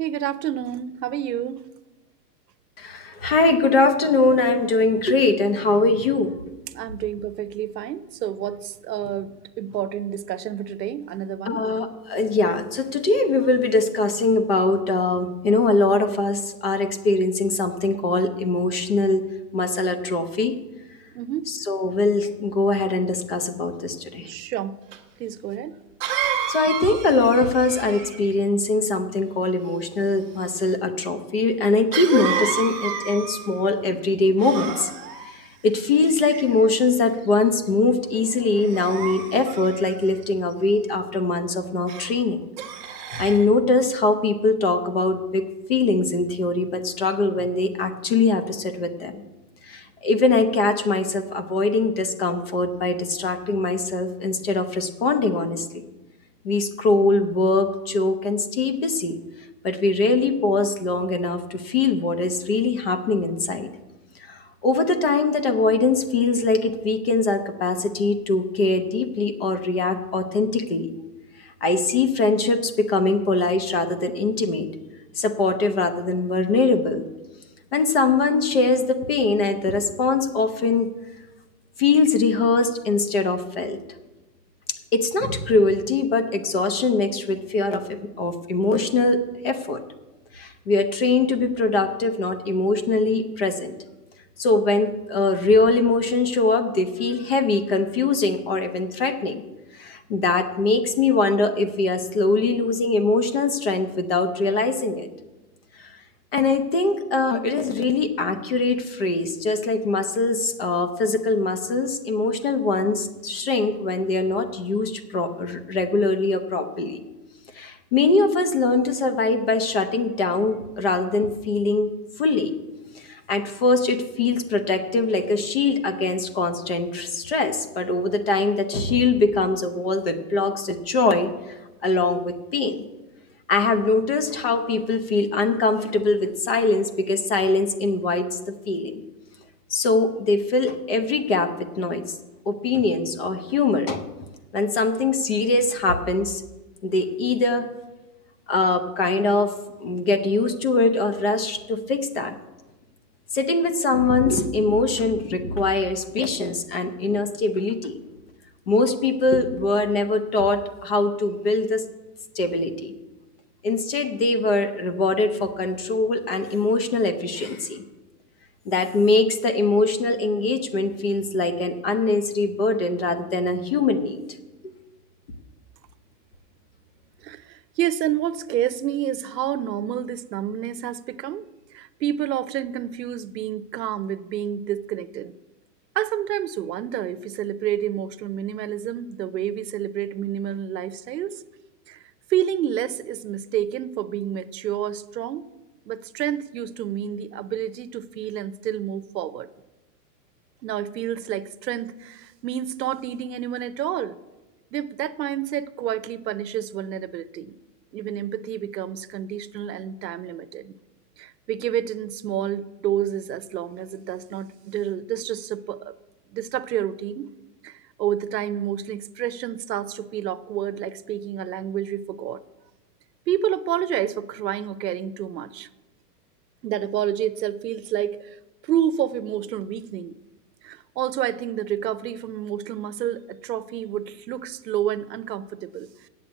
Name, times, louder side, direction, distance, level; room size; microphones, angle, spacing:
voice 1, 0.0-1.7 6.7-11.7 21.1-21.5 24.2-24.8 25.2-25.8 177.2-181.4 181.7-185.3 185.9-191.4 191.9-192.0 192.3-195.5 195.9-199.5 200.6-204.2 204.7-207.6 207.9-210.7 211.2-215.9 216.3-217.3 217.6-222.4 223.3-225.7 226.6-230.1 230.6-235.9, right 11 dB, 80° right, 0.8 m, -29 dB
voice 2, 2.8-6.5 11.5-19.2 19.5-20.5 21.5-24.3 26.5-34.9 35.2-42.4 42.8-49.2 49.6-55.9 56.4-59.2 59.6-63.7 64.2-70.9 71.4-74.7 75.1-77.0 77.7-80.9 81.8-83.8 84.9-89.8 90.3-93.8 94.4-99.4 99.7-105.1 105.8-105.9 106.3-117.0 117.5-121.9 122.2-122.5 122.9-132.8 133.5-139.0 139.7-142.1 142.5-144.3 144.5-146.4 146.8-147.7 148.5-152.3 153.3-158.0 158.7-161.8 162.3-162.9 163.6-167.8 168.6-174.2, left 3 dB, 35° left, 0.9 m, -22 dB
Cough, 24.9-25.0 26.0-28.4 31.9-33.7 34.4-35.3 36.0-36.7 37.3-37.6 38.6-40.2 41.9-42.1 42.6-43.4, right 8 dB, 25° right, 1.1 m, -30 dB
8.7 x 7.6 x 8.4 m
hypercardioid pair, 175°, 49 cm